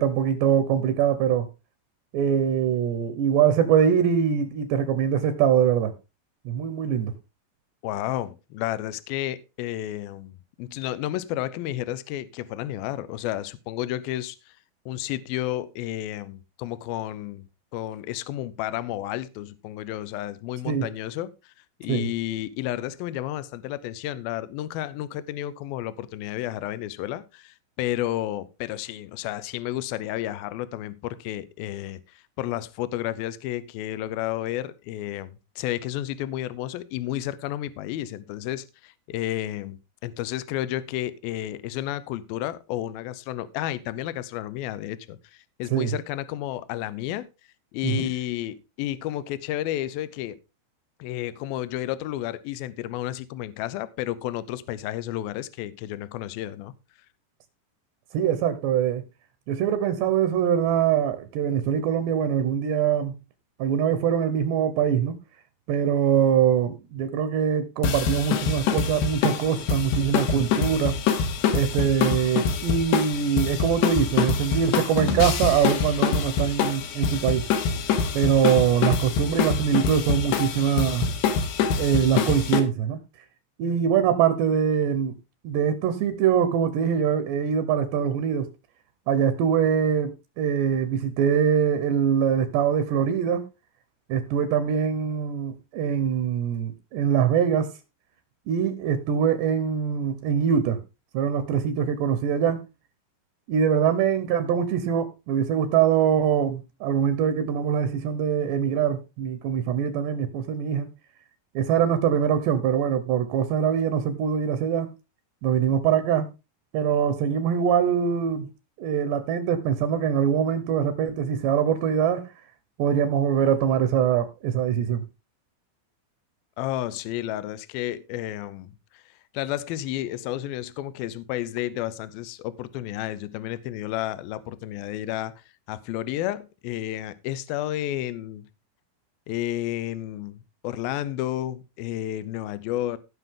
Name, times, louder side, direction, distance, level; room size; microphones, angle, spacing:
voice 1, 0.0-1.5 2.1-5.9 6.5-7.1 20.7-20.9 21.9-22.0 45.7-45.9 47.8-48.1 58.1-59.0 59.5-63.2 63.6-65.2 65.7-71.0 71.5-77.5 78.1-81.1 81.8-83.0 83.6-85.2 85.4-88.5 89.1-93.4 94.1-97.7 98.5-100.8 101.1-102.6 103.5-110.9 111.6-114.9 115.4-116.3 116.7-118.5 118.8-122.3 122.8-125.0, right 8 dB, 75° right, 2.9 m, -23 dB
voice 2, 7.8-14.5 14.9-17.5 17.7-21.5 21.8-47.3 47.7-50.4 51.0-56.7 126.6-135.4 135.7-138.5 139.3-143.0, left 14 dB, 85° left, 2.1 m, -31 dB
sound 1, 67.8-82.6, left 6 dB, 70° left, 3.3 m, -25 dB
17.5 x 6.0 x 3.7 m
omnidirectional pair, 5.4 m